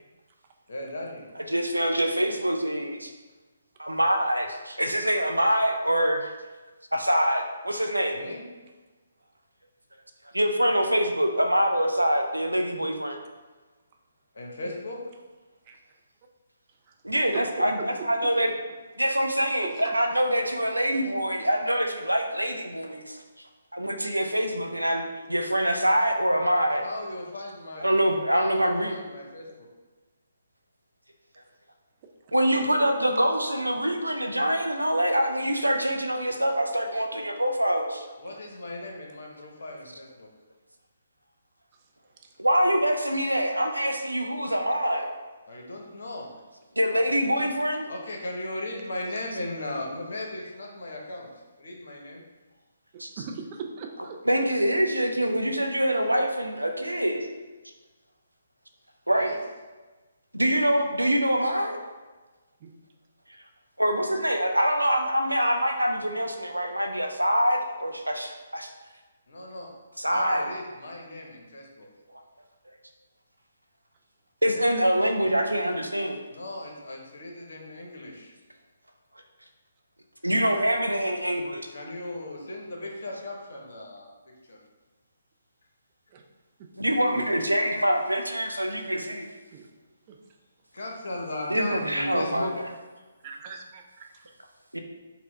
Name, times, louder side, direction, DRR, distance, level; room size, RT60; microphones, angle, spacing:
voice 1, 0.7-1.3 8.1-8.4 14.3-15.0 26.7-29.7 38.2-40.3 45.5-46.3 47.9-51.3 51.6-52.2 59.1-59.4 69.3-69.7 70.0-71.9 76.3-78.3 81.7-84.1 84.5-84.6 90.7-92.5, left 1 dB, 60° left, 0 dB, 0.8 m, -37 dB
voice 2, 1.5-3.1 3.8-6.3 6.9-8.2 10.3-13.2 17.0-17.8 18.0-18.5 19.0-23.5 23.7-26.8 27.8-28.9 32.3-38.1 42.4-45.1 46.8-47.9 53.0-53.1 54.3-57.3 59.1-59.4 60.3-61.8 63.8-68.7 70.0-70.4 74.4-76.2 80.2-81.7 86.8-89.3 91.5-92.5 94.7-94.8, equal, 90° right, 5 dB, 0.5 m, -25 dB
voice 3, 16.9-17.2 17.5-17.6 18.0-18.1 19.6-20.0 29.5-29.6 52.9-54.2 62.6-62.7 86.1-86.2 89.5-89.7 90.1-90.2 93.2-94.3, right 5 dB, 30° right, 2 dB, 0.4 m, -40 dB
4.3 x 2.1 x 3.8 m, 1.2 s
figure-of-eight pair, 135°, 0 cm